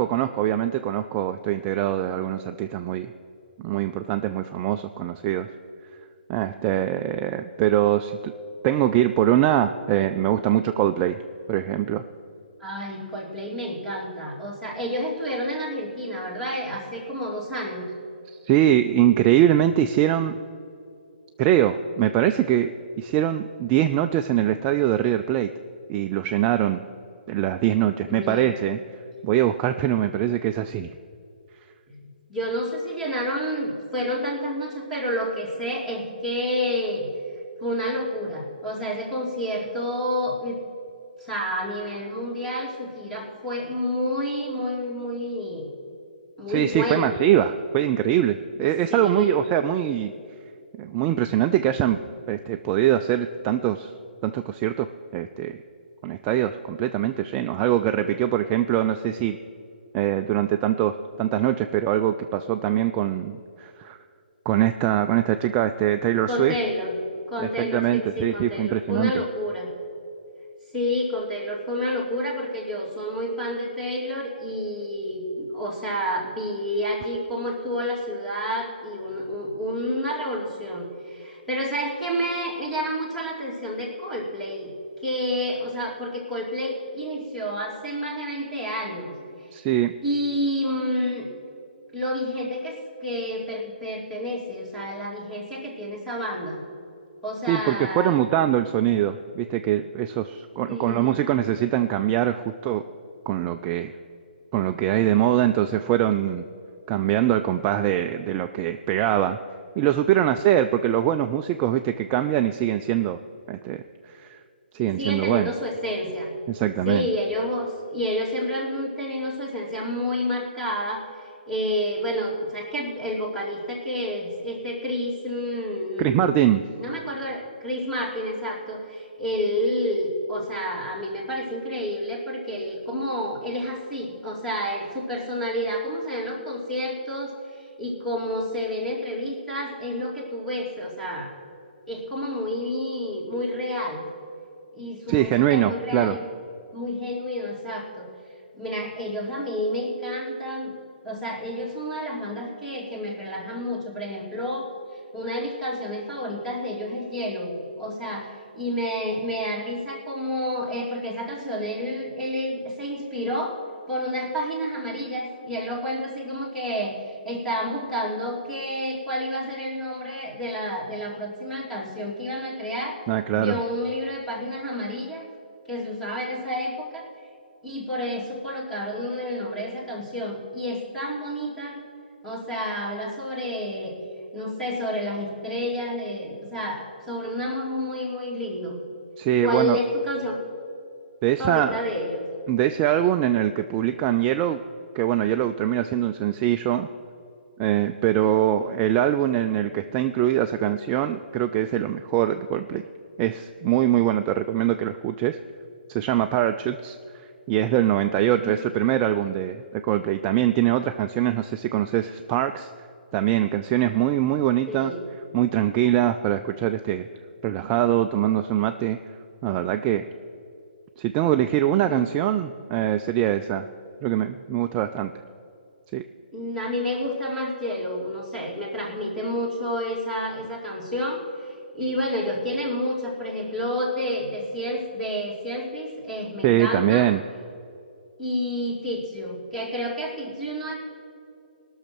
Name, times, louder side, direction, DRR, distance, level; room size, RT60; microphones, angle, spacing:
voice 1, 0.0-3.1 3.6-5.5 6.3-8.3 8.6-11.2 11.5-12.0 18.5-20.4 21.4-25.5 25.9-26.8 27.3-28.8 29.2-30.9 46.5-50.1 50.8-52.0 52.3-53.9 54.2-54.9 55.1-55.6 56.0-59.4 59.9-64.0 64.5-66.6 67.4-69.1 89.5-89.9 97.5-102.8 103.3-103.9 104.5-106.5 106.9-109.4 109.8-113.2 113.5-114.4 114.7-115.5 116.5-117.1 126.0-126.6 145.1-146.2 173.1-173.5 189.2-189.8 191.2-191.8 192.5-194.6 194.9-196.9 197.6-202.9 203.2-205.4 205.9-207.0 207.5-212.7 213.1-214.9 215.3-217.1 217.4-219.0 219.4-220.1 221.0-223.7 224.0-225.1 225.9-226.0 236.4-237.2, right 12 dB, 25° right, 8 dB, 0.3 m, -23 dB
voice 2, 12.6-17.9 28.1-28.6 31.9-37.1 37.6-40.6 41.2-45.7 46.4-47.1 48.9-49.3 66.3-67.0 67.3-69.7 70.7-84.7 85.0-89.1 90.0-91.3 91.9-96.6 97.2-98.2 100.7-101.2 114.8-116.3 116.8-126.3 126.8-137.3 137.6-141.3 141.9-144.0 144.7-146.3 146.7-148.1 148.5-150.7 151.0-154.7 155.1-163.6 163.9-173.0 173.3-175.2 175.7-177.1 177.6-181.8 182.2-184.0 184.3-188.8 189.4-190.4 191.4-192.2 198.6-198.7 208.4-208.6 214.7-215.0 221.9-222.0 226.3-237.1 238.2-240.7, equal, 5° left, -5 dB, 2.5 m, -29 dB
18.0 x 6.4 x 5.9 m, 2.6 s
hypercardioid pair, 150°, 6 cm